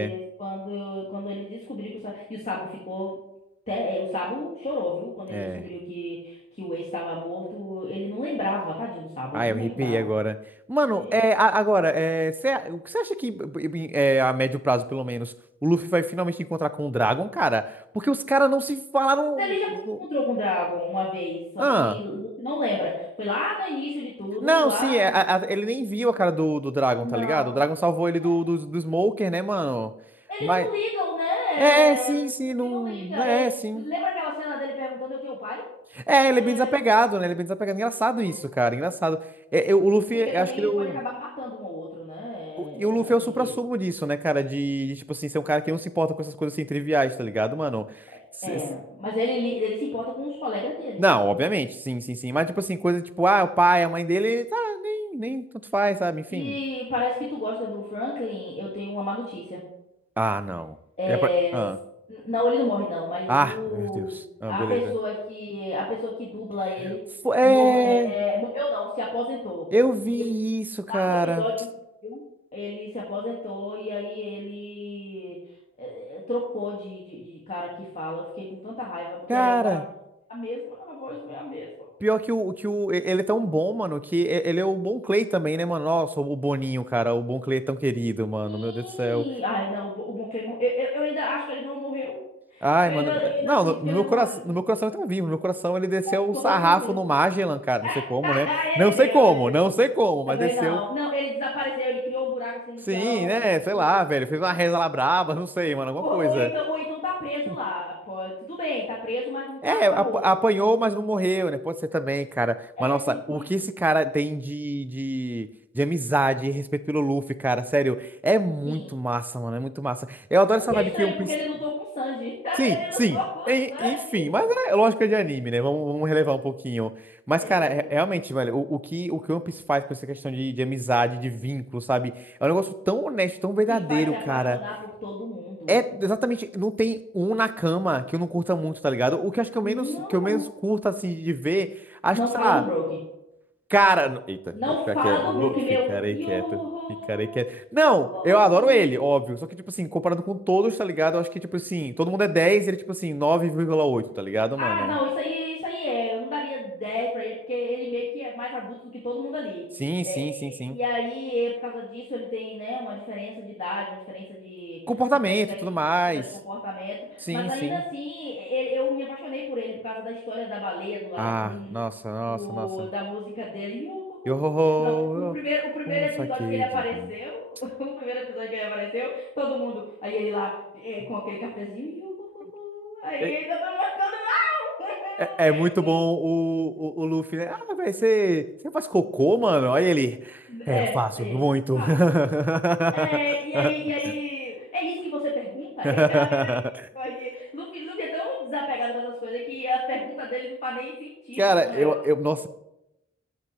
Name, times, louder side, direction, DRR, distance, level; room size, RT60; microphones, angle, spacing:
voice 1, 0.0-3.1 3.7-10.0 10.9-11.2 19.4-19.7 20.0-25.0 27.0-27.6 28.2-28.3 30.3-32.2 32.5-33.5 33.7-35.6 36.3-36.8 38.1-38.4 40.4-43.5 48.1-51.0 56.3-59.6 61.0-61.6 62.1-64.2 64.5-67.0 67.4-69.7 70.1-70.2 70.9-71.7 72.0-72.2 72.5-75.4 75.8-79.8 80.3-81.7 88.4-92.2 92.5-94.5 96.1-97.0 97.8-99.6 100.3-103.3 103.7-104.3 106.0-110.2 112.8-113.4 118.7-118.9 120.7-124.3 127.4-127.9 133.9-135.7 139.6-140.4 142.1-143.0 144.5-147.4 147.8-148.9 154.6-164.8 165.3-165.6 166.1-171.8 172.3-186.0 190.5-191.5 191.7-191.9 192.9-196.6 197.0-202.4, left 2 dB, 35° left, -2 dB, 1.9 m, -30 dB
voice 2, 5.3-5.6 9.3-10.3 10.7-15.3 15.6-17.6 17.9-19.4 19.7-20.0 21.6-22.0 24.4-29.9 30.4-30.7 31.6-33.9 36.1-39.2 39.5-41.0 42.6-47.8 48.5-48.6 51.0-55.5 55.7-56.5 60.2-60.8 61.1-61.2 61.5-61.8 63.3-64.1 64.4-64.8 67.2-68.1 69.7-71.4 79.3-79.8 82.0-89.3 92.6-93.1 93.4-98.5 98.8-100.8 102.9-106.5 107.5-107.6 109.6-115.5 115.7-121.3 122.6-123.2 123.5-126.9 127.3-132.1 132.4-134.6 135.7-141.7 142.0-142.6 143.7-144.5 144.9-145.6 145.9-146.6 147.1-154.9 159.8-160.8 164.9-166.2 167.2-167.8 171.2-172.7 174.3-175.3 175.9-176.1 176.4-176.6 183.2-183.3 185.2-190.4 190.7-193.1 193.5-193.7 195.8-196.6 201.4-202.5, right 1 dB, 10° right, 13 dB, 0.5 m, -24 dB
13.0 x 9.6 x 3.2 m, 0.87 s
head